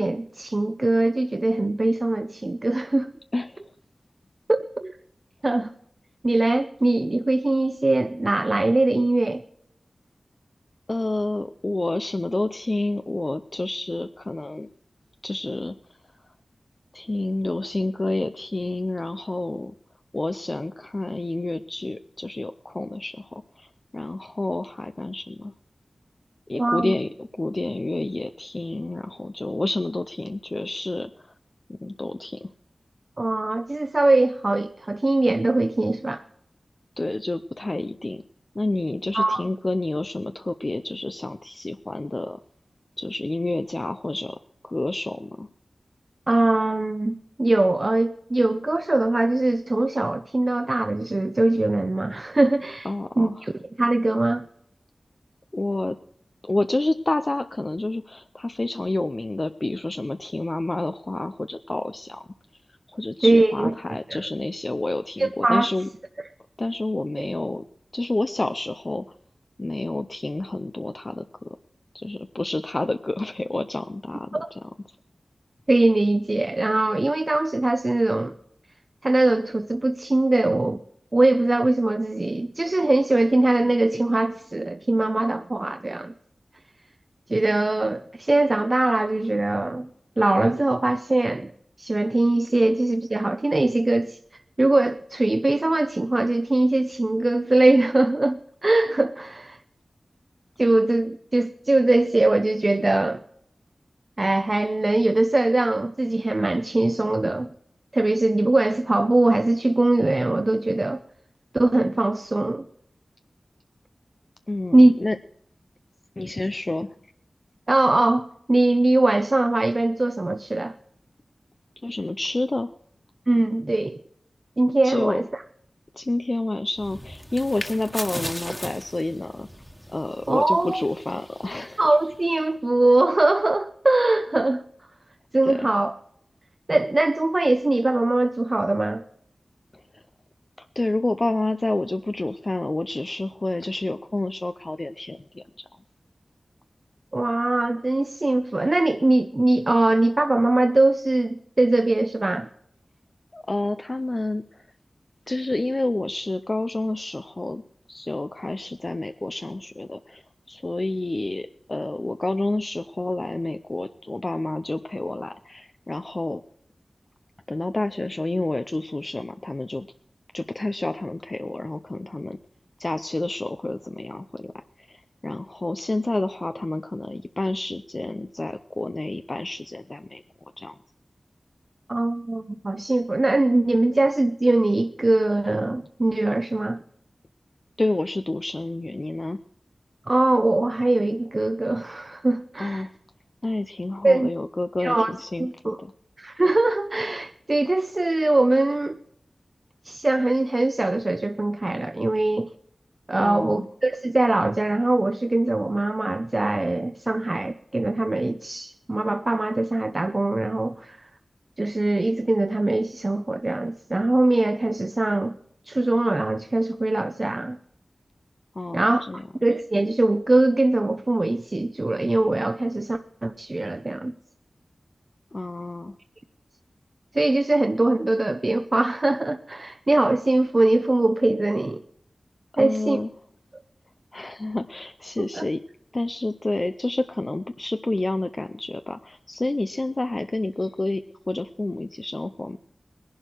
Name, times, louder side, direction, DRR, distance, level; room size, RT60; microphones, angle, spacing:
voice 1, 0.0-3.1 4.5-4.9 5.4-5.7 6.2-9.4 26.6-26.9 33.2-36.2 39.1-39.4 46.3-52.9 53.2-53.5 53.8-54.5 63.2-63.7 64.1-64.2 65.4-65.7 67.2-67.3 74.3-74.5 75.7-78.3 79.0-80.8 81.1-86.1 87.3-89.9 90.2-91.5 91.8-94.2 94.6-99.6 100.6-103.2 104.2-107.5 107.9-111.0 111.5-112.7 114.7-114.9 117.7-120.7 123.3-124.0 124.6-125.2 130.3-130.8 131.8-134.6 135.3-135.9 136.7-139.0 147.1-152.5 181.9-186.8 190.1-192.8 194.0-194.3 194.8-195.1 195.4-195.8 196.2-199.0 199.9-202.5 203.1-211.0 211.6-215.3 215.7-217.6 218.7-219.1 219.4-224.1 227.1-231.8 232.6-233.0 235.2-235.5, right 2 dB, 40° right, 7 dB, 0.7 m, -22 dB
voice 2, 10.9-14.7 15.2-15.8 16.9-19.7 20.1-25.5 26.5-31.3 31.7-32.5 37.0-38.2 38.5-42.4 43.0-44.4 44.6-45.5 52.8-53.5 55.5-56.0 56.4-62.3 62.9-65.9 66.6-67.7 67.9-69.2 69.6-71.6 71.9-74.6 114.5-115.2 116.2-116.9 121.8-122.7 124.8-125.2 125.9-129.5 129.9-131.8 135.5-135.7 139.7-140.0 140.6-145.6 153.3-154.6 155.3-157.6 157.9-166.4 167.5-169.9 170.3-172.4 172.8-174.5 174.8-180.2 180.6-180.8 187.8-189.4 192.6-192.9 193.4-195.9 203.2-203.7 218.5-219.2 225.3-226.0 232.5-233.1 234.1-235.6 235.9-242.6, left 2 dB, 40° left, 9 dB, 0.6 m, -29 dB
sound 1, 126.7-132.5, equal, 5° left, 1.6 m, -38 dB
19.0 x 11.0 x 4.6 m, 0.68 s
wide cardioid pair, 70°, 0 cm